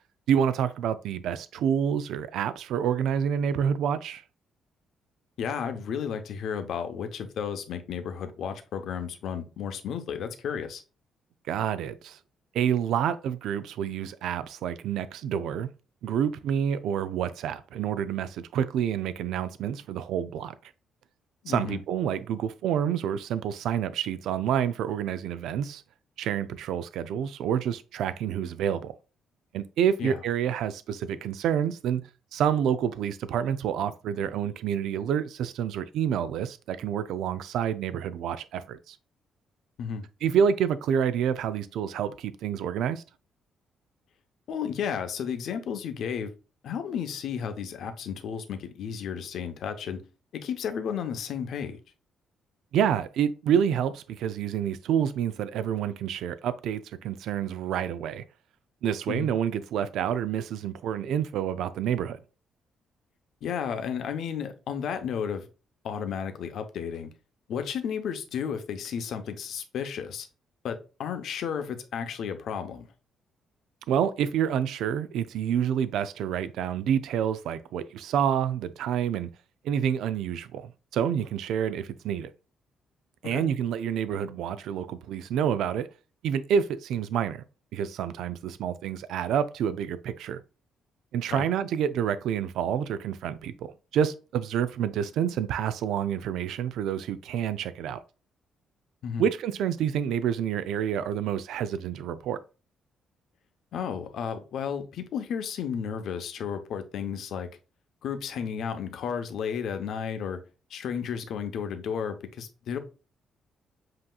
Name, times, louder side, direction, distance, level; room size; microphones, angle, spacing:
voice 1, 0.3-4.2 11.5-12.2 12.5-15.7 16.0-20.7 21.5-25.8 26.2-29.0 29.5-32.0 32.3-39.0 40.2-43.0 52.7-58.2 58.8-62.2 73.9-79.3 79.6-82.3 83.2-85.9 86.2-87.4 87.7-90.4 91.1-98.0 99.2-102.4, right 8 dB, 80° right, 0.3 m, -28 dB
voice 2, 5.4-10.8 21.4-21.8 30.0-30.2 39.8-40.1 44.5-46.3 46.6-50.0 50.3-51.8 59.1-59.3 63.4-65.5 65.8-67.1 67.5-70.3 70.6-72.9 83.2-83.4 91.3-91.5 99.0-99.2 103.7-107.5 108.0-110.4 110.7-112.8, left 7 dB, 60° left, 0.7 m, -33 dB
7.6 x 2.8 x 2.3 m
cardioid pair, 165°, 0 cm